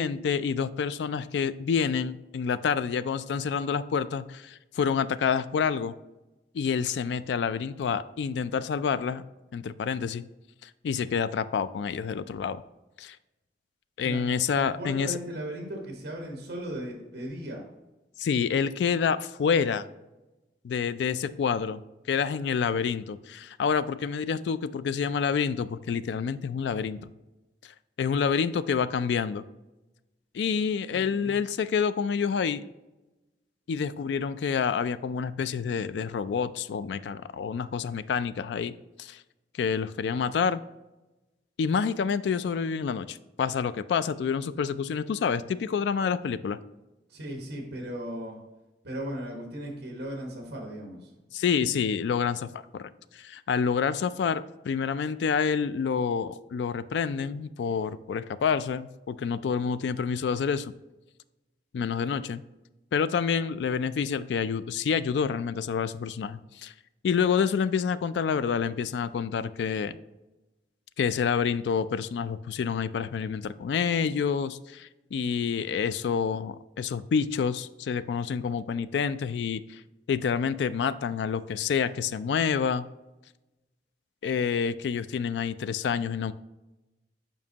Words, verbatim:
gente y dos personas que vienen en la tarde, ya cuando se están cerrando las puertas, fueron atacadas por algo. Y él se mete al laberinto a intentar salvarlas, entre paréntesis, y se queda atrapado con ellos del otro lado. En Claro. esa, en Puertas de esa, este laberinto que se abren solo de, de día. sí, él queda fuera de, de ese cuadro, quedas en el laberinto. Ahora, ¿por qué me dirías tú que por qué se llama laberinto? Porque literalmente es un laberinto. Es un laberinto que va cambiando. Y él, él se quedó con ellos ahí y descubrieron que ah, había como una especie de, de robots o, meca- o unas cosas mecánicas ahí que los querían matar. Y mágicamente ellos sobreviven en la noche. Pasa lo que pasa, tuvieron sus persecuciones, tú sabes, típico drama de las películas. Sí, sí, pero, pero bueno, la cuestión es que logran zafar, digamos. Sí, sí, logran zafar, correcto. Al lograr zafar, primeramente a él lo, lo reprenden por, por escaparse, porque no todo el mundo tiene permiso de hacer eso, menos de noche. Pero también le beneficia al que ayudó, sí ayudó realmente a salvar a su personaje. Y luego de eso le empiezan a contar la verdad, le empiezan a contar que, que ese laberinto personal los pusieron ahí para experimentar con ellos. Y eso, esos bichos se le conocen como penitentes y literalmente matan a lo que sea que se mueva, eh, que ellos tienen ahí tres años y no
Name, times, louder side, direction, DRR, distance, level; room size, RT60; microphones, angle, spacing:
voice 1, 0.0-5.9 6.5-9.3 9.5-10.2 10.6-12.6 13.0-13.2 14.0-15.2 18.2-19.9 20.6-21.8 22.1-27.1 28.0-29.4 30.3-32.6 33.7-38.7 39.0-39.2 39.6-40.6 41.6-46.6 51.3-60.7 61.7-62.4 62.9-66.7 67.0-70.0 71.0-79.8 80.1-82.9 84.2-86.3, left 6 dB, 70° left, 13 dB, 0.3 m, -28 dB
voice 2, 14.5-17.6 30.9-31.3 47.1-48.4 48.8-51.1, right 1 dB, 65° right, 1 dB, 1.3 m, -37 dB
7.2 x 5.2 x 2.8 m, 1.0 s
head